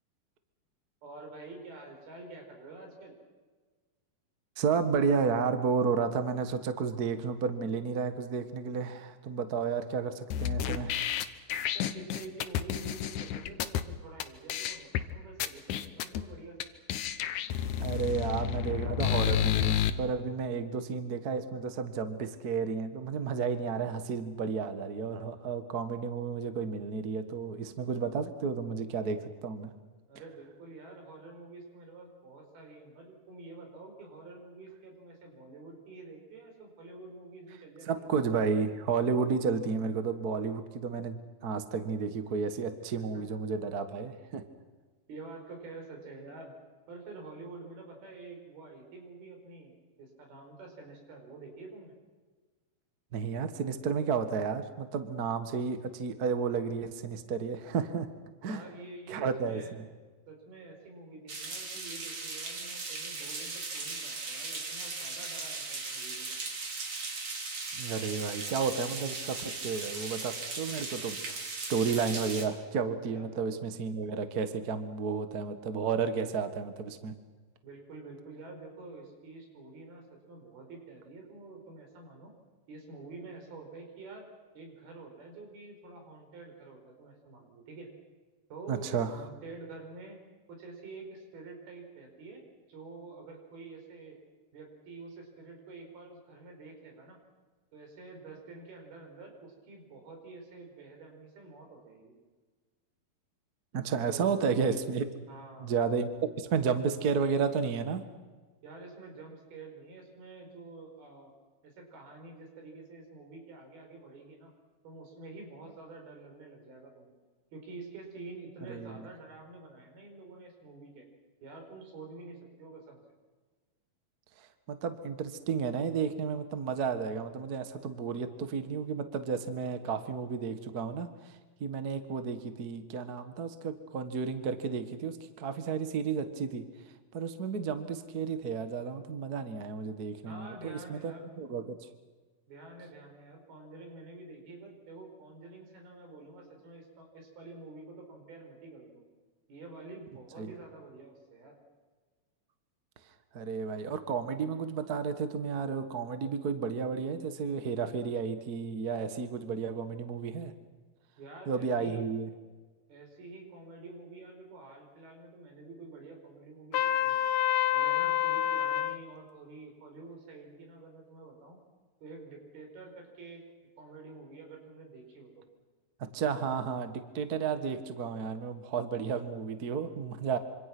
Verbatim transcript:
और भाई क्या हालचाल, क्या कर रहे हो आजकल? सब बढ़िया यार। बोर हो रहा था, मैंने सोचा कुछ देख लूं पर मिल ही नहीं रहा है कुछ देखने के लिए। तुम बताओ यार, क्या कर सकते हैं ऐसे में। यार दिख रही थी मूवी इंग्लिश में देख लो, पर ऐसे थोड़ा इंडियन में तो मत देखो, मैं सजेस्ट करता हूँ तुम्हें बढ़िया सी। अरे यार, मैं देख रहा था हॉरर मूवीज, पर अभी मैं एक दो सीन देखा, इसमें तो सब जंप स्केयर ही हैं, तो मुझे मज़ा ही नहीं आ रहा है। हंसी बढ़िया आ जा रही है और कॉमेडी मूवी मुझे कोई मिल नहीं रही है, तो इसमें कुछ बता सकते हो तो मुझे क्या देख सकता हूँ मैं। अरे बिल्कुल यार, हॉरर मूवीज तो मेरे पास बहुत सारी हैं, पर तुम ये बताओ कि हॉरर मूवीज क्या तुम ऐसे बॉलीवुड की ही देखते हो या सिर्फ हॉलीवुड मूवीज भी चल जाती सब हैं कुछ तुम्हारे भाई, पास? हॉलीवुड ही चलती है मेरे को तो। बॉलीवुड की तो मैंने आज तक नहीं देखी कोई ऐसी अच्छी मूवी जो मुझे डरा पाए। ये बात तो खैर सच है यार। पर फिर हॉलीवुड में ना, पता है एक वो आई थी मूवी अपनी, जिसका नाम था सिनिस्टर, वो देखी है तुमने? नहीं यार, सिनिस्टर में क्या होता है यार? मतलब नाम से ही अच्छी अरे वो लग रही है सिनिस्टर ये। यार ये ये क्या सच होता है में, इसमें? सच में ऐसी मूवी थी ना यार, तू ये देखिए यार कि मैं सही में दो दिन तक सो नहीं पाया था यार, इतना ज्यादा डराया था इस मूवी में। अरे भाई, क्या होता है मतलब इसका कुछ वो बता सकते हो मेरे को तुम? स्टोरी लाइन वगैरह क्या होती है, या मतलब इसमें सीन वगैरह कैसे क्या वो होता है, मतलब हॉरर कैसे आता है मतलब इसमें? बिल्कुल बिल्कुल यार, देखो इसकी स्टोरी ना सच में बहुत ही प्यारी है। तो तुम ऐसा मानो कि इस मूवी में ऐसा होता है कि यार एक घर होता है जो कि थोड़ा हॉन्टेड घर होता है, तुम ऐसा मान लो, ठीक है। तो अच्छा। उस हॉन्टेड घर में कुछ ऐसी एक स्पिरिट टाइप रहती है, जो अगर कोई ऐसे व्यक्ति उस स्पिरिट को एक बार उस घर में देख लेगा ना, तो ऐसे दस दिन के अंदर अंदर उसकी बहुत ही ऐसे बेरहमी से मौत हो जाएगी। अच्छा, ऐसा होता है क्या इसमें? हाँ। ज़्यादा ही मतलब इसमें जंप स्केयर वगैरह तो नहीं है ना? यार इसमें जंप स्केयर नहीं है, इसमें जो आ, ऐसे कहानी जिस तरीके से इस मूवी के आगे आगे बढ़ेगी ना, तुम उसमें ही बहुत ज्यादा डर लगने लग जाएगा तुम्हें। क्योंकि इसके सीन इतने अरे ज्यादा डरावने बनाए हैं ना इन लोगों ने इस मूवी के, यार तुम सोच भी नहीं सकते हो कसम से। मतलब इंटरेस्टिंग है ना ये देखने में, मतलब मज़ा आ जाएगा। मतलब मुझे ऐसा तो बोरियत तो फील नहीं होगी, मतलब जैसे मैं काफ़ी मूवी देख चुका हूँ ना। कि मैंने एक वो देखी थी, क्या नाम था उसका, कॉन्ज्यूरिंग करके देखी थी, उसकी काफ़ी सारी सीरीज अच्छी थी। पर उसमें भी जंप स्केयर ही थे यार ज़्यादा, मतलब मज़ा नहीं आया मुझे देखने में वो। हाँ तो ध्यान इसमें है तो यार, ऐसा नहीं होगा कुछ? ध्यान है ध्यान है यार, कॉन्जरिंग मैंने भी देखी है, पर देखो कॉन्जरिंग से ना मैं बोलूंगा सच में, इस इस वाली मूवी को तो कंपेयर मत ही करो तुम। ये वाली बहुत ही सही। ज्यादा बढ़िया है उससे यार। अरे भाई, और कॉमेडी में कुछ बता रहे थे तुम यार, कॉमेडी भी कोई बढ़िया बढ़िया है? जैसे हेरा फेरी आई थी, या ऐसी ही कुछ बढ़िया कॉमेडी मूवी है यार जो अभी ऐसी आई हुई है? ऐसी ही कॉमेडी मूवी यार, देखो हाल फिलहाल में तो मैंने भी कोई बढ़िया कॉमेडी मूवी देखी नहीं है। पर है ना, थोड़ी पुरानी और थोड़ी हॉलीवुड साइड की ना, अगर मैं तुम्हें बताऊं तो एक डिक्टेटर करके एक कॉमेडी मूवी, अगर तुमने देखी हो तो। अच्छा हाँ हाँ, डिक्टेटर यार देख चुका हूँ यार मैं, वो बहुत बढ़िया मूवी थी वो। मजा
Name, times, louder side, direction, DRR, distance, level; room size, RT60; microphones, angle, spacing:
voice 1, 1.0-3.1 11.7-16.6 30.1-38.1 42.9-43.6 45.1-46.6 46.9-52.0 58.4-59.7 60.3-66.4 73.1-73.3 77.6-82.3 82.7-84.2 84.5-87.9 88.5-90.2 90.5-94.2 94.5-97.2 97.7-102.2 104.1-104.5 105.3-105.7 108.6-111.3 111.6-114.5 114.8-117.1 117.5-121.1 121.4-123.0 140.2-141.3 142.5-149.0 149.5-151.6 161.2-162.0 162.9-167.3 167.7-171.6 172.0-173.4 173.8-175.4, right 3 dB, 80° right, 3 dB, 6.8 m, -48 dB
voice 2, 4.6-11.1 17.8-29.7 37.9-44.4 53.1-58.1 58.4-58.6 59.1-59.9 67.7-77.1 88.7-89.1 103.7-105.0 105.6-106.1 106.4-108.0 118.7-119.0 124.4-136.7 137.1-141.9 150.4-150.5 153.3-160.5 161.5-162.3 176.0-180.4, right 5 dB, 65° right, 9 dB, 0.9 m, -32 dB
sound 1, 10.3-13.8 14.2-14.3 14.5-15.0 15.4-16.2 16.6-16.7 16.9-19.9, left 10 dB, 65° left, 2.2 m, -30 dB
sound 2, 61.3-72.5, right 3 dB, 45° right, 3.9 m, -38 dB
Trumpet, 166.7-169.0, left 11 dB, 85° left, 1.6 m, -27 dB
26.5 x 26.0 x 6.1 m, 1.4 s
omnidirectional pair, 4.3 m